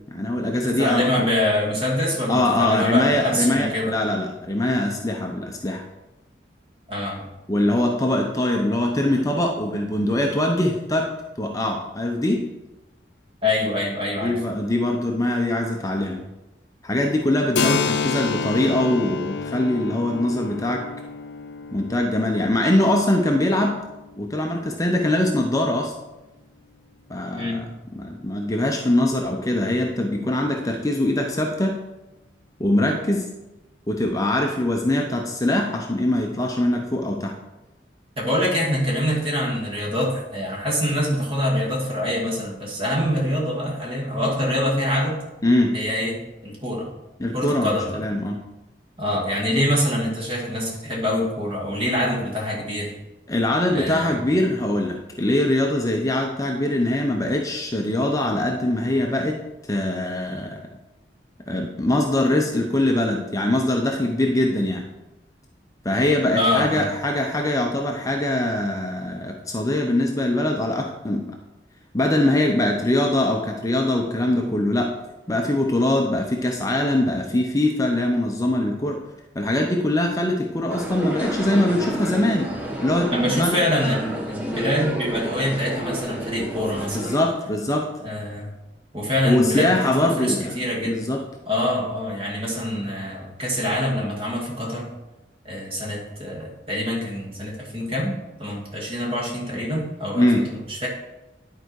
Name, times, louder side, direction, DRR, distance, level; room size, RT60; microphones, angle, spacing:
voice 1, 0.1-1.1 2.3-5.8 7.5-12.5 14.2-16.2 16.8-20.9 21.7-23.8 24.2-25.9 27.1-27.7 27.9-31.8 32.6-33.3 33.9-37.3 45.4-45.7 47.2-48.4 53.3-59.4 59.7-60.6 61.5-64.9 65.8-71.3 71.9-74.9 75.3-79.0 79.4-82.5 82.8-83.6 86.9-87.9 89.2-90.5 90.8-91.2 100.1-100.5, left 1 dB, 20° left, 1 dB, 0.6 m, -22 dB
voice 2, 0.6-3.9 6.9-7.2 13.4-14.4 27.3-27.6 38.2-45.2 45.7-46.9 47.3-48.0 49.0-52.9 53.7-54.2 66.3-66.9 83.1-87.1 88.0-88.5 88.9-91.0 91.5-94.9 95.4-98.1 98.4-100.9, left 1 dB, 30° right, -3 dB, 2.1 m, -25 dB
Keyboard (musical), 17.6-24.9, left 5 dB, 75° left, 0.6 m, -29 dB
sound 1, 80.7-87.2, equal, 10° right, 1.0 m, -30 dB
10.5 x 4.6 x 4.7 m, 0.99 s
head